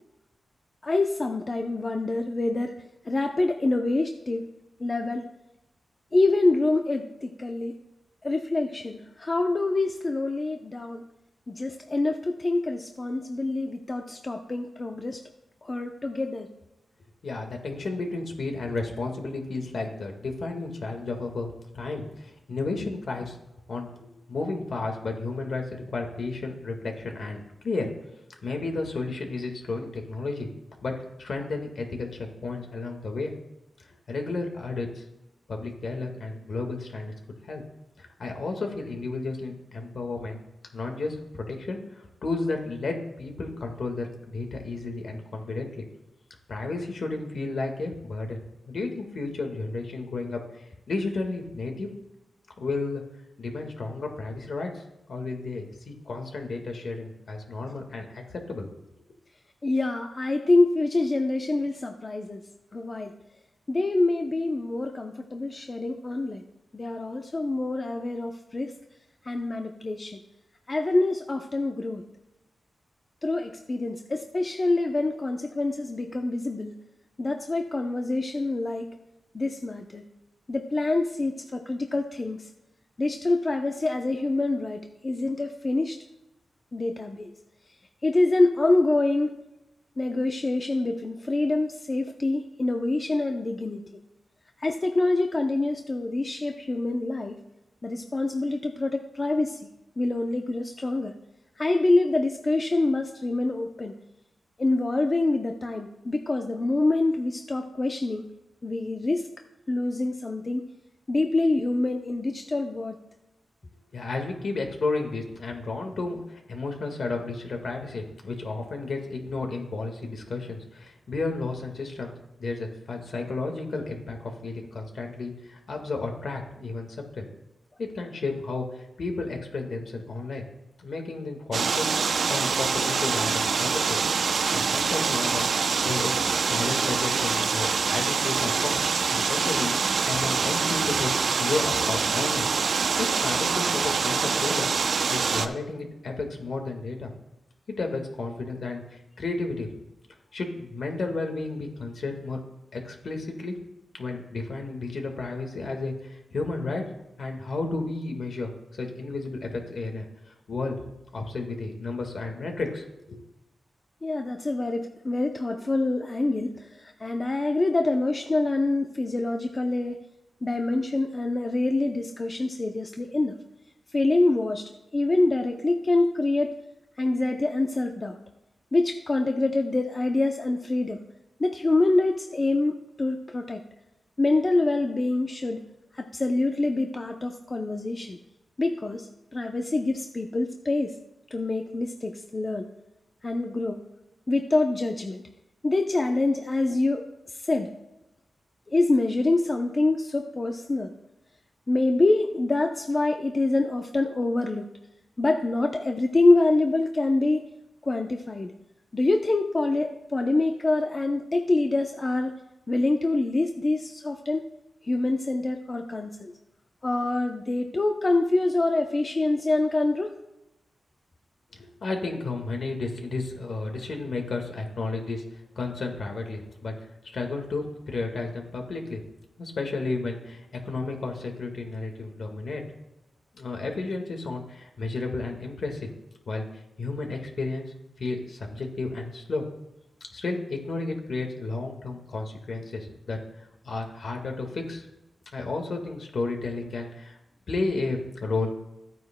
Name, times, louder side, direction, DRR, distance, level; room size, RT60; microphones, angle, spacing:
voice 1, 0.8-2.7 3.0-4.5 4.8-5.3 6.1-7.7 8.2-11.0 11.5-15.2 15.6-16.5 59.6-62.4 62.7-63.1 63.7-66.4 66.7-68.7 69.2-70.2 70.7-72.0 73.2-76.8 77.2-78.9 79.3-80.0 80.5-82.4 83.0-86.0 86.7-87.3 88.0-89.3 90.0-93.8 94.6-97.4 97.8-99.6 100.0-101.1 101.6-103.9 104.6-108.3 108.6-109.3 109.7-110.7 111.1-112.9 164.0-170.0 170.4-173.4 173.9-176.5 177.0-178.2 178.7-181.0 181.4-183.6 184.2-185.6 185.9-188.2 188.6-190.9 191.3-192.7 193.2-193.8 194.3-195.2 195.6-197.7 198.7-200.9 201.7-204.7 205.2-207.4 207.8-208.5 208.9-212.3 212.7-214.4 214.8-216.3 216.8-220.1, left 2 dB, 35° left, 4 dB, 0.6 m, -26 dB
voice 2, 17.2-23.3 23.7-24.0 24.3-27.9 28.4-30.5 30.8-30.9 31.2-33.3 34.1-35.0 35.5-37.1 37.5-37.6 38.0-40.4 40.7-41.8 42.2-45.8 46.5-48.4 48.7-51.9 52.6-53.0 53.4-54.8 55.1-58.7 113.9-122.1 122.4-127.3 127.8-130.4 130.8-131.9 132.3-134.0 134.5-136.1 136.4-138.8 139.1-142.5 143.0-144.7 145.1-147.1 147.7-149.7 150.3-152.4 152.7-153.6 153.9-156.8 157.2-160.1 160.5-160.8 161.1-163.2 221.5-225.2 225.5-226.7 227.0-229.0 229.4-232.6 233.4-235.9 236.3-236.4 236.8-237.6 238.0-239.4 240.1-243.2 243.6-244.9 245.3-247.2 247.5-248.5, left 3 dB, 65° left, 3 dB, 1.6 m, -32 dB
sound 1, 131.5-145.5, right 5 dB, 70° right, 0.5 m, -25 dB
14.0 x 9.2 x 2.2 m, 0.92 s
cardioid pair, 85°, 0 cm